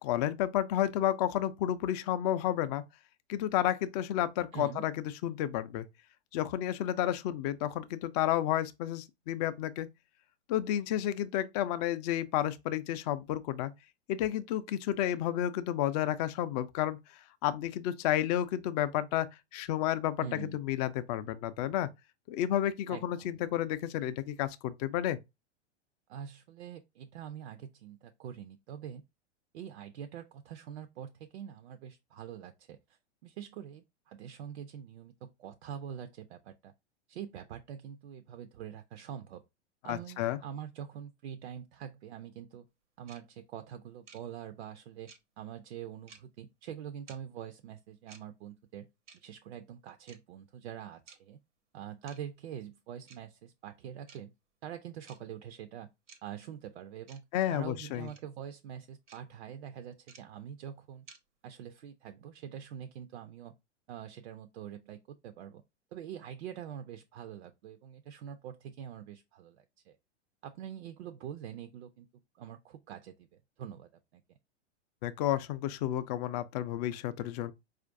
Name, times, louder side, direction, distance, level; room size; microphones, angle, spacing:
voice 1, 0.0-2.8 3.3-5.9 6.3-9.9 10.5-13.7 14.1-17.0 17.4-21.9 22.3-25.2 39.9-40.4 57.3-58.1 75.0-77.5, left 12 dB, 35° left, 0.4 m, -31 dB
voice 2, 4.5-4.8 20.2-20.6 22.9-23.4 26.1-29.0 29.5-36.7 37.1-39.4 39.8-42.7 43.0-45.1 45.4-48.9 49.1-51.4 51.7-54.3 54.6-55.9 56.2-61.1 61.4-63.5 63.9-65.6 65.9-70.0 70.4-72.1 72.3-74.2, right 9 dB, 65° right, 0.5 m, -45 dB
sound 1, 43.1-43.2 44.1-44.2 45.1-45.2 46.1-46.2 47.1-47.2 48.1-48.2 49.1-49.2 50.1-50.2 51.1-51.2 52.1-52.2 53.1-53.2 54.1-54.2 55.1-55.2 56.1-56.2 57.1-57.2 58.1-58.2 59.1-59.2 60.1-60.2 61.1-61.2, right 5 dB, 85° right, 0.9 m, -53 dB
4.4 x 2.4 x 2.5 m
hypercardioid pair, 110°, 35 cm